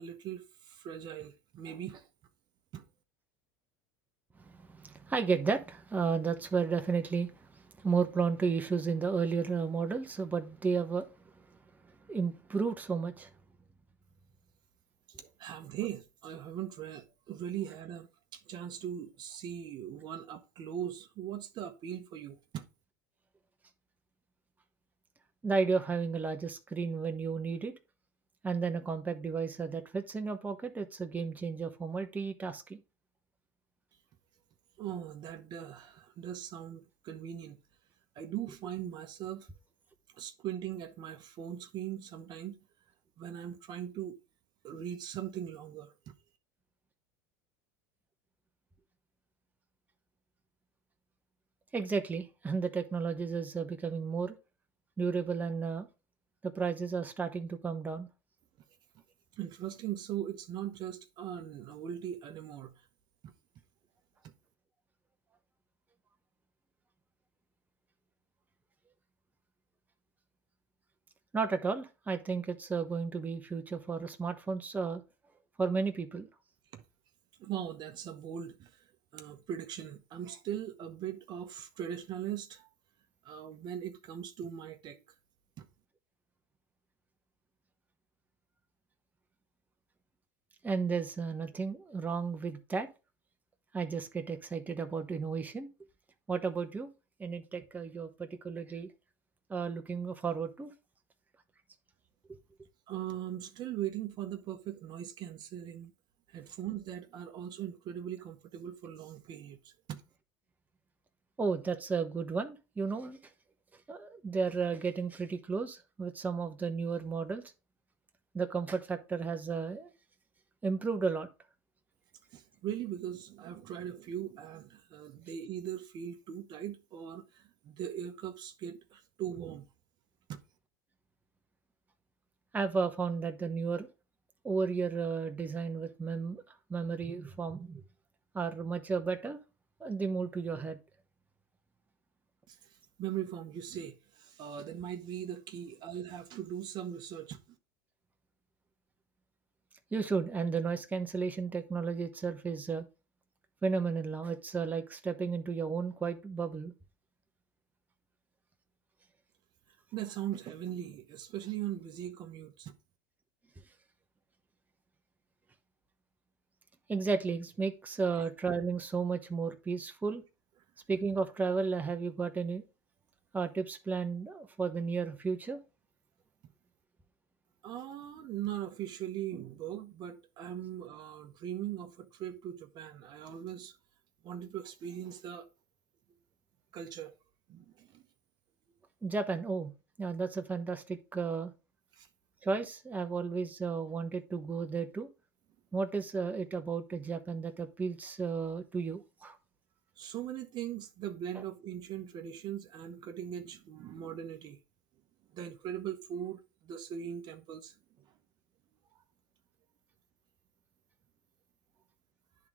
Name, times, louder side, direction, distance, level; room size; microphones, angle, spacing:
voice 1, 0.0-2.1 2.7-2.8 15.2-22.6 34.8-37.6 38.2-39.5 40.1-42.6 43.2-44.2 44.6-46.1 59.3-62.9 63.2-63.3 64.2-64.3 76.7-76.8 77.4-82.7 83.2-85.0 85.6-85.7 102.9-105.9 106.3-110.0 122.3-129.7 130.3-130.4 142.5-147.4 159.9-162.7 168.1-168.2 177.6-183.8 184.2-185.5 186.7-187.1 187.5-188.0 191.9-192.1 200.0-204.6 205.3-208.1, right 10 dB, 50° right, 0.9 m, -40 dB
voice 2, 4.4-11.1 12.1-13.3 25.4-27.7 28.4-32.8 51.7-54.4 55.0-55.9 56.4-58.1 71.3-75.0 75.6-76.3 90.6-92.9 93.7-95.7 96.3-96.9 97.2-98.9 99.5-100.7 111.4-113.2 113.9-117.4 118.3-119.9 120.6-121.3 132.5-133.9 134.4-136.4 136.7-137.8 138.3-139.4 139.8-140.8 149.9-152.8 153.6-156.7 166.9-170.2 170.9-172.6 173.3-175.6 189.0-189.7 190.0-191.5 192.4-195.1 195.7-199.4 201.3-201.4, right 5 dB, 15° right, 1.0 m, -33 dB
10.5 x 3.7 x 3.6 m
hypercardioid pair, 95°, 10 cm